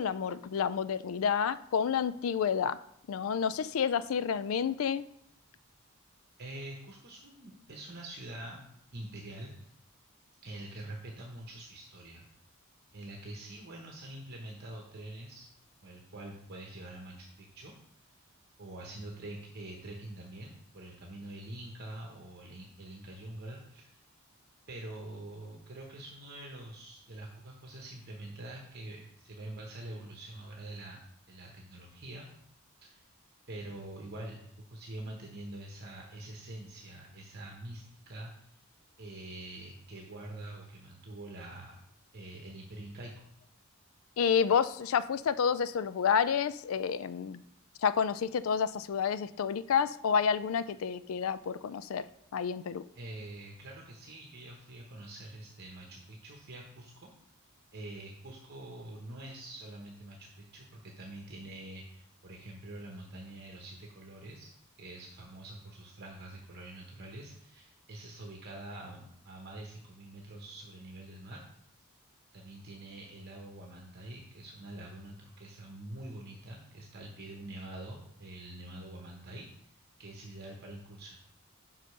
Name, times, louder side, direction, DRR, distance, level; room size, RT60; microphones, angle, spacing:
voice 1, 0.0-2.8 3.1-5.0 44.2-47.4 47.8-52.1 52.3-52.8, left 7 dB, 70° left, 15 dB, 0.4 m, -29 dB
voice 2, 6.4-8.6 8.9-9.7 10.4-12.3 12.9-15.5 15.8-17.7 18.6-24.0 24.7-31.0 31.3-32.3 32.8-33.1 33.5-38.5 39.0-41.8 42.1-43.3 52.9-57.1 57.7-64.5 64.8-71.4 72.3-79.5 80.0-81.2, right 1 dB, 50° right, 0 dB, 1.0 m, -45 dB
5.6 x 5.2 x 6.3 m, 0.71 s
head